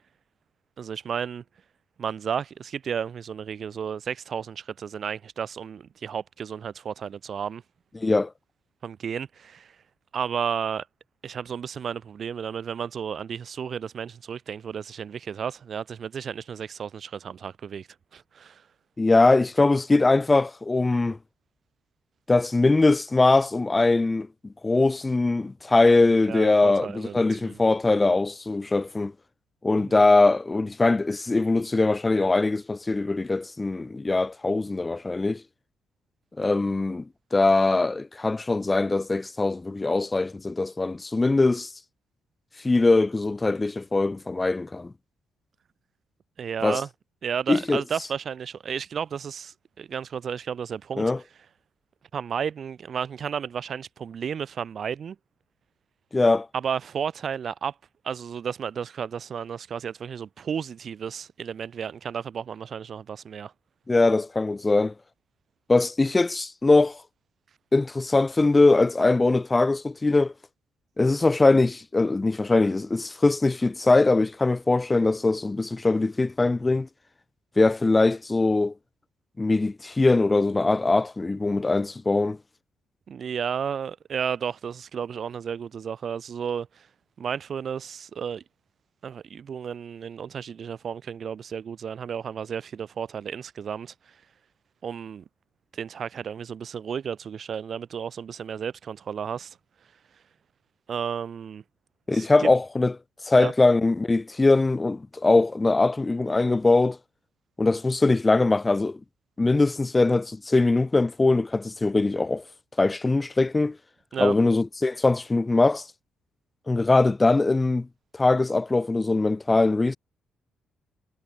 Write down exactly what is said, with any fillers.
Also ich meine, man sagt, es gibt ja irgendwie so eine Regel, so sechstausend Schritte sind eigentlich das, um die Hauptgesundheitsvorteile zu haben Ja, vom Gehen. Aber ich habe so ein bisschen meine Probleme damit, wenn man so an die Historie des Menschen zurückdenkt, wo der sich entwickelt hat. Der hat sich mit Sicherheit nicht nur sechstausend Schritte am Tag bewegt. ja, ich glaube, es geht einfach um das Mindestmaß, um einen großen Teil Ja, der Vorteile gesundheitlichen zu. Vorteile auszuschöpfen. Und da, und ich meine, es ist evolutionär wahrscheinlich auch einiges passiert über die letzten Jahrtausende wahrscheinlich. Ähm, da kann schon sein, dass sechstausend wirklich ausreichend sind, dass man zumindest viele gesundheitliche Folgen vermeiden kann. Ja, Was ja, da, ich also das jetzt, wahrscheinlich schon. Ich glaube, das ist, ganz kurz, ich glaube, das ist der Punkt. ja, Vermeiden, man kann damit wahrscheinlich Probleme vermeiden, ja, aber Vorteile ab, also so, dass man das, dass man das quasi als wirklich so positives Element werten kann, dafür braucht man wahrscheinlich noch etwas mehr. ja, das kann gut sein. Was ich jetzt noch interessant finde als einbauende Tagesroutine, es ist wahrscheinlich, also nicht wahrscheinlich, es, es frisst nicht viel Zeit, aber ich kann mir vorstellen, dass das so ein bisschen Stabilität reinbringt. Wäre vielleicht so meditieren oder so eine Art Atemübung mit einzubauen. Ja, ja, doch, das ist, glaube ich, auch eine sehr gute Sache. Also so Mindfulness, äh, einfach Übungen in unterschiedlicher Form können, glaube ich, sehr gut sein, haben ja auch einfach sehr viele Vorteile insgesamt, um den Tag halt irgendwie so ein bisschen ruhiger zu gestalten, damit du auch so ein bisschen mehr Selbstkontrolle hast. Ähm, Ich es habe gibt, auch eine ja, Zeit lang meditieren und auch eine Atemübung eingebaut und das musst du nicht lange machen. Also mindestens werden halt so zehn Minuten empfohlen. Du kannst es theoretisch auch auf drei Stunden strecken, ja, aber wenn du so zehn, zwanzig Minuten machst und gerade dann im Tagesablauf, wenn du so einen mentalen Reset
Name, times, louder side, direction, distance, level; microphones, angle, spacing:
voice 1, 0.8-1.4 2.0-7.6 8.8-9.8 10.1-10.9 11.2-17.9 18.1-18.7 26.3-27.6 29.8-30.0 46.4-46.9 47.2-51.1 52.1-55.2 56.5-57.7 58.0-63.5 83.1-86.9 87.2-88.4 89.0-94.2 94.8-95.2 95.7-99.6 100.9-101.6 102.1-102.5 103.4-103.5 114.1-114.4, right 7 dB, 50° right, 1.9 m, -33 dB
voice 2, 8.0-8.3 19.0-21.2 22.3-24.3 24.6-29.1 29.6-35.4 36.4-37.0 37.3-41.7 42.6-44.9 46.6-46.8 47.5-47.8 51.0-51.2 56.1-56.5 63.9-64.9 65.7-67.0 67.7-70.3 71.0-76.9 77.6-78.7 79.4-82.4 102.1-102.9 103.2-107.0 107.6-109.0 109.4-112.4 112.8-113.8 114.2-115.9 116.7-117.9 118.1-120.0, left 3 dB, 20° left, 0.3 m, -21 dB
cardioid pair, 90°, 0 cm